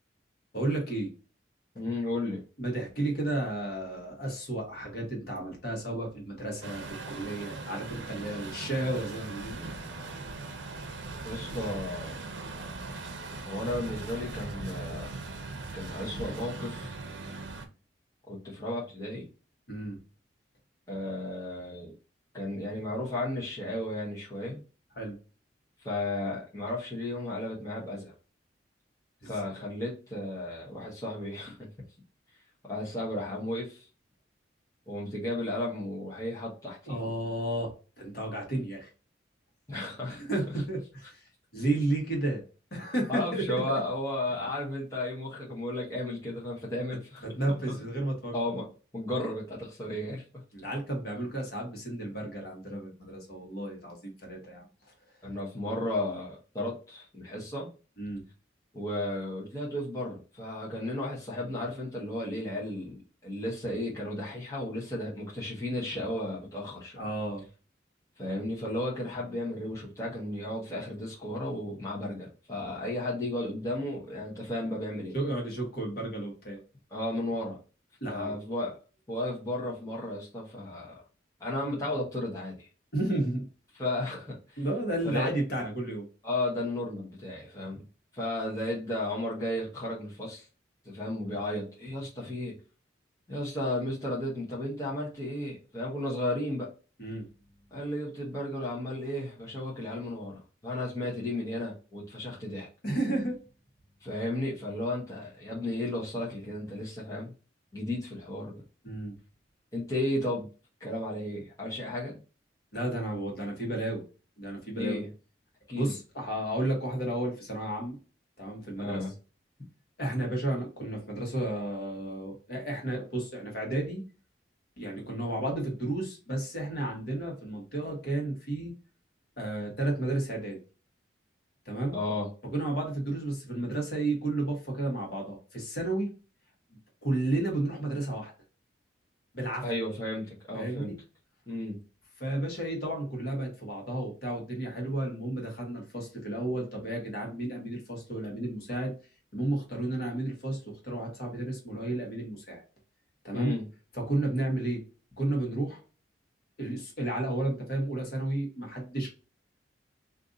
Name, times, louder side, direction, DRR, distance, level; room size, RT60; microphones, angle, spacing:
voice 1, 0.5-1.1 2.6-9.6 19.7-20.0 25.0-25.1 29.2-29.3 36.9-38.9 40.2-41.2 41.5-42.4 42.7-43.8 47.2-48.3 50.5-54.7 58.0-58.2 67.0-67.5 75.1-76.6 78.0-78.4 82.9-83.4 84.6-86.0 97.0-97.3 102.8-103.4 108.8-109.1 112.7-114.1 114.4-115.0 115.7-118.0 118.4-119.0 120.0-124.0 124.8-128.7 129.4-130.6 131.6-132.0 132.5-136.1 137.0-138.3 139.3-139.6 140.5-141.0 142.2-148.9 149.3-152.6 153.2-153.5 153.9-154.8 155.2-155.8 156.6-159.1, right 1 dB, 55° left, 0 dB, 1.2 m, -32 dB
voice 2, 1.7-2.4 11.2-12.2 13.4-15.1 15.7-16.9 18.3-19.3 20.9-21.9 22.3-24.6 25.8-28.1 29.2-31.6 32.6-33.9 34.9-37.0 39.7-40.2 43.1-47.2 47.7-47.8 48.3-48.6 48.9-50.4 55.2-57.7 58.7-67.0 68.2-75.1 76.9-77.6 78.1-78.8 79.1-81.0 81.4-82.7 83.7-84.6 85.0-85.6 86.2-87.8 88.1-90.5 90.8-92.5 93.3-96.7 97.7-102.7 104.0-107.3 107.7-108.6 109.7-110.5 110.8-112.2 114.7-115.1 115.7-115.9 118.8-119.1 131.9-132.3 139.6-140.9 141.5-141.8 153.3-153.7, left 1 dB, 15° left, -5 dB, 0.8 m, -34 dB
Truck, 6.6-17.6, right 3 dB, 75° right, 0.6 m, -40 dB
2.6 x 2.6 x 3.7 m, 0.35 s
head